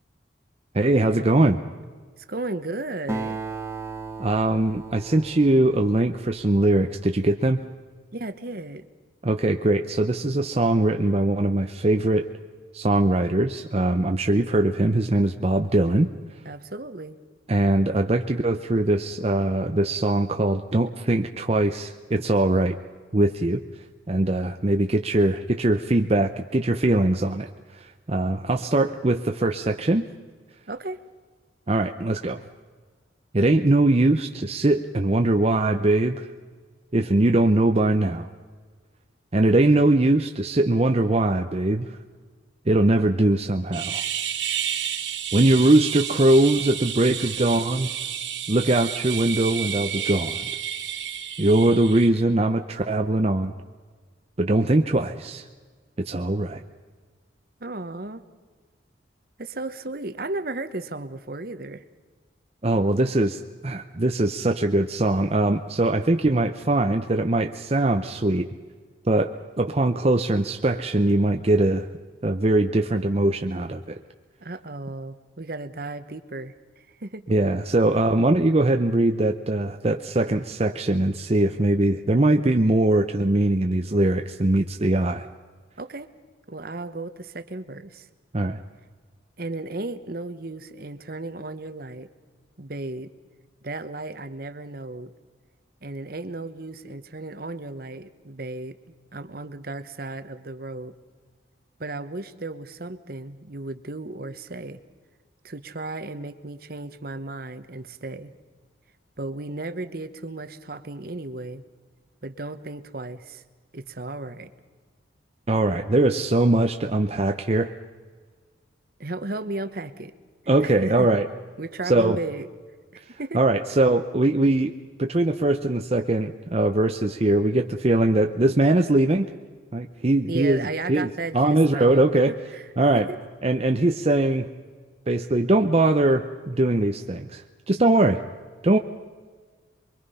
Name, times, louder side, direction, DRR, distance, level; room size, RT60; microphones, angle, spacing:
voice 1, 0.7-1.6 4.2-7.6 9.2-12.3 12.7-16.1 17.5-22.8 23.1-23.6 24.1-27.5 27.8-30.1 31.7-32.4 33.3-36.3 36.9-38.3 39.3-42.0 42.7-44.0 45.3-47.9 48.5-50.5 51.4-53.5 54.4-55.4 56.0-56.6 62.6-68.5 69.1-71.9 72.2-73.9 77.3-85.2 88.3-88.6 115.5-117.7 120.5-121.3 121.9-122.2 123.3-124.7 125.0-129.3 129.7-131.1 131.3-132.3 132.8-133.1 133.4-134.5 135.1-138.2 138.6-138.8, right 2 dB, 35° right, 5 dB, 0.7 m, -21 dB
voice 2, 2.2-3.4 8.1-8.9 16.4-17.2 30.7-31.0 57.6-58.2 59.4-61.8 74.4-77.2 85.8-86.1 86.5-88.1 89.4-92.1 92.6-93.1 93.6-95.1 95.8-98.8 99.1-100.9 101.8-104.8 105.4-108.3 109.2-111.6 112.2-113.4 113.7-114.5 119.0-120.1 120.6-121.1 121.6-122.5 123.2-123.4 130.3-133.0, right 2 dB, 50° right, 11 dB, 1.1 m, -34 dB
Acoustic guitar, 3.1-6.9, right 3 dB, 15° right, 1.2 m, -36 dB
sound 1, 43.7-52.1, right 9 dB, 85° right, 2.7 m, -31 dB
24.0 x 23.5 x 5.6 m, 1.5 s
head